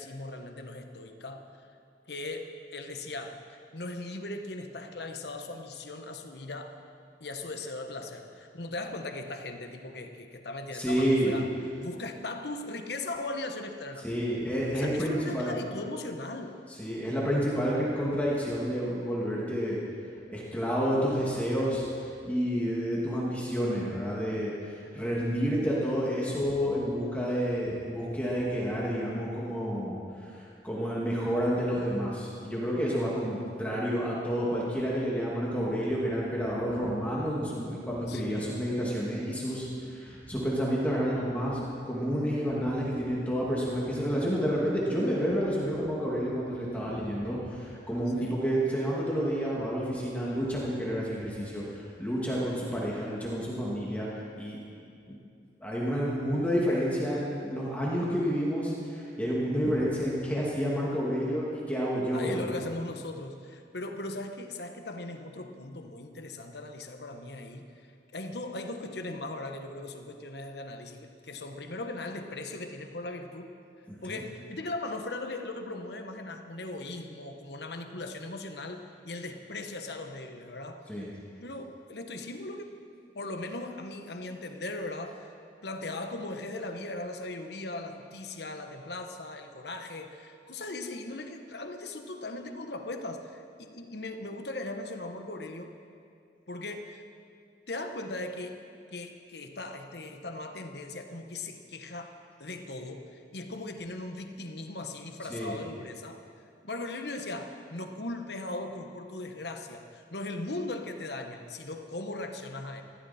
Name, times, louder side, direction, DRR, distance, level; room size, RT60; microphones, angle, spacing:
voice 1, 0.0-1.7 2.1-3.4 3.7-6.8 7.2-11.5 11.8-14.1 14.7-16.6 38.1-38.5 48.1-48.4 62.1-73.5 74.0-80.9 81.4-82.7 83.1-85.3 85.6-95.7 96.5-97.0 97.7-98.6 98.9-106.2 106.6-112.8, left 2 dB, 65° left, 5 dB, 1.2 m, -39 dB
voice 2, 10.7-11.3 14.0-15.6 16.8-19.8 20.3-54.1 54.4-54.6 55.1-55.2 55.6-62.6 73.9-74.2 80.9-81.1 105.3-105.5, equal, 10° left, -6 dB, 2.2 m, -29 dB
20.0 x 14.5 x 4.3 m, 2.4 s
head